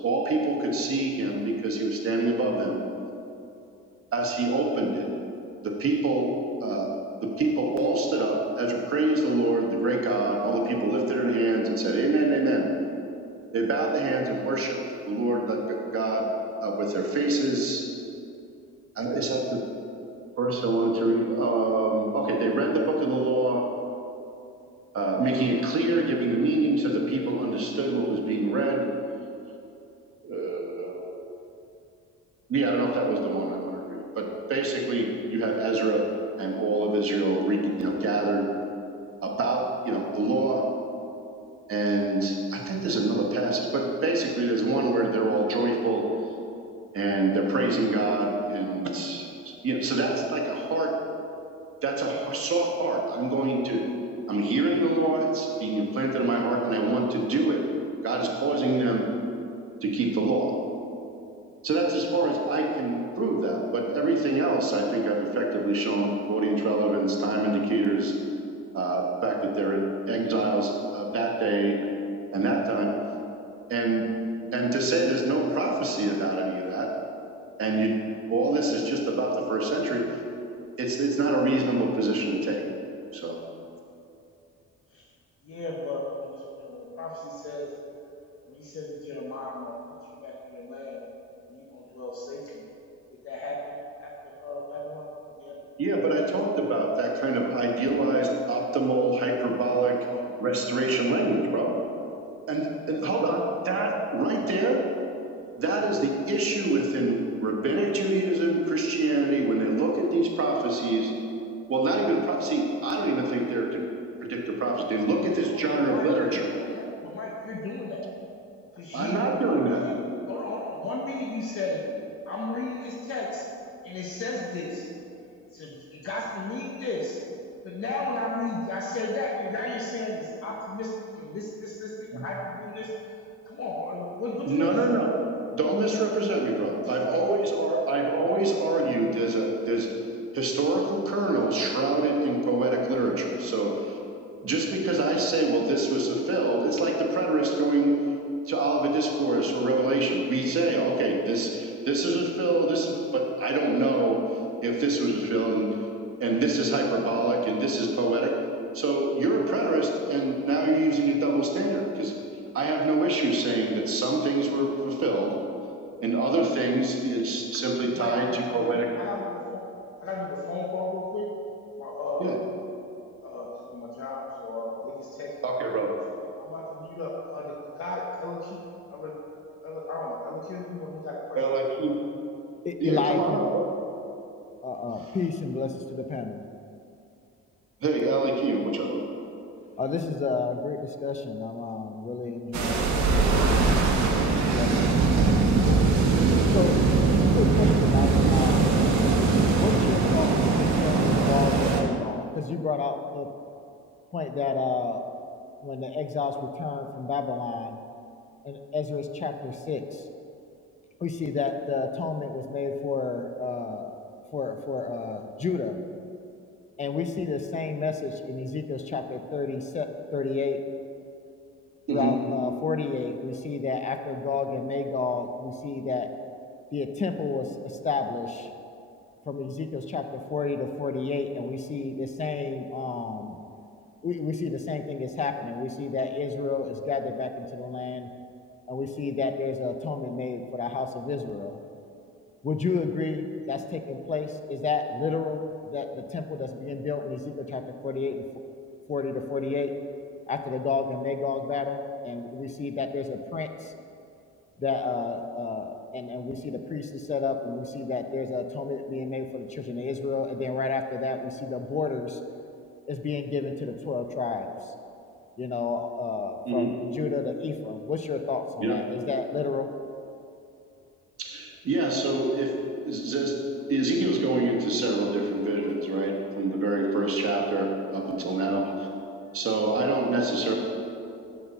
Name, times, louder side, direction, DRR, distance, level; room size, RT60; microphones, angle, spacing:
voice 1, 0.0-2.8 4.1-5.1 5.6-6.3 6.6-6.9 7.2-12.7 13.5-14.8 15.1-16.3 16.6-17.9 18.9-19.6 20.4-23.7 24.9-28.9 30.2-31.1 32.5-36.0 36.4-38.5 39.2-40.7 41.7-46.1 46.9-50.9 51.8-53.8 54.3-57.6 58.0-59.1 59.8-60.5 61.6-68.1 68.7-71.9 72.3-72.9 73.7-74.1 74.5-76.9 77.6-78.0 78.3-80.0 80.8-82.6 83.1-83.4 95.8-100.0 100.4-101.7 102.5-104.8 105.6-111.1 111.7-113.8 114.2-116.5 118.9-119.9 132.1-132.2 134.5-135.1 135.5-139.9 140.3-144.0 144.4-148.0 148.5-155.7 156.2-158.3 158.7-162.1 162.5-165.3 166.0-168.9 172.2-172.4 175.4-175.9 181.4-181.9 182.8-183.6 187.8-189.0 221.9-222.2 266.5-266.7 268.6-268.8 271.2-272.6 272.8-273.4 273.7-278.9 279.3-280.5, right 2 dB, 50° right, 1 dB, 1.2 m, -25 dB
voice 2, 85.4-87.7 88.5-89.7 90.2-91.0 91.5-92.6 93.2-95.1 95.4-95.6 96.2-96.3 100.0-100.2 100.7-101.0 102.9-103.1 115.1-118.1 118.8-119.1 119.5-119.9 120.3-121.8 122.3-123.4 123.8-124.9 125.5-127.2 127.6-130.9 131.2-132.9 133.5-134.9 167.8-169.6 170.0-171.3 171.8-172.3 173.2-175.3 176.1-178.6 178.9-179.1 179.6-181.4 181.9-182.0, left 2 dB, 50° left, -2 dB, 1.0 m, -34 dB
voice 3, 182.6-183.5 184.6-186.4 189.8-193.9 194.2-195.8 196.5-198.8 199.5-203.3 204.1-205.0 205.6-207.8 208.4-210.1 211.0-213.9 214.3-215.8 216.8-220.6 221.9-226.1 226.7-228.5 229.3-233.4 234.0-238.1 238.7-241.6 242.4-248.2 248.9-249.7 250.3-253.7 254.6-262.2 262.9-264.7 265.4-269.7, left 4 dB, 25° left, 8 dB, 0.5 m, -30 dB
sound 1, 192.5-201.8, right 3 dB, 65° right, 1.0 m, -21 dB
6.6 x 4.3 x 6.6 m, 2.6 s
cardioid pair, 90°, 30 cm